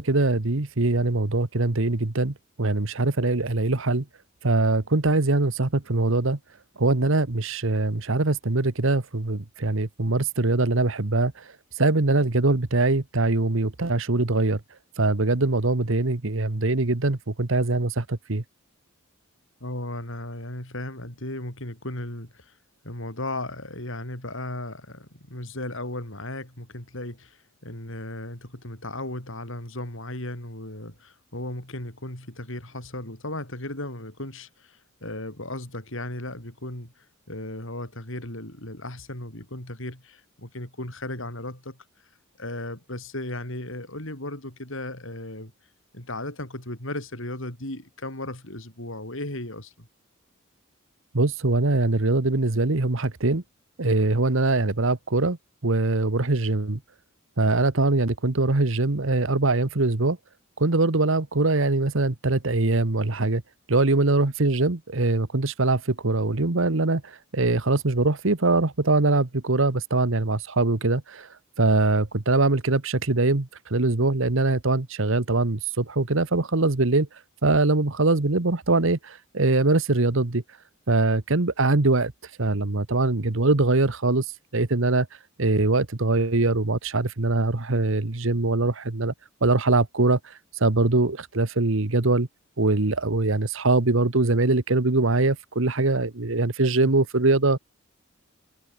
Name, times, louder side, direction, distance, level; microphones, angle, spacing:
voice 1, 0.0-4.0 4.4-6.4 6.8-11.4 11.8-14.6 15.0-18.4 51.1-53.4 53.8-55.4 55.6-56.8 57.4-60.2 60.6-63.4 63.7-71.3 71.6-77.1 77.4-80.4 80.9-82.1 82.4-84.2 84.5-85.1 85.4-89.1 89.4-90.2 90.6-92.3 92.6-97.6, right 2 dB, 65° right, 1.4 m, -22 dB
voice 2, 19.6-22.6 22.8-41.8 42.4-45.5 45.9-49.9 96.8-96.9, left 1 dB, 65° left, 6.7 m, -36 dB
head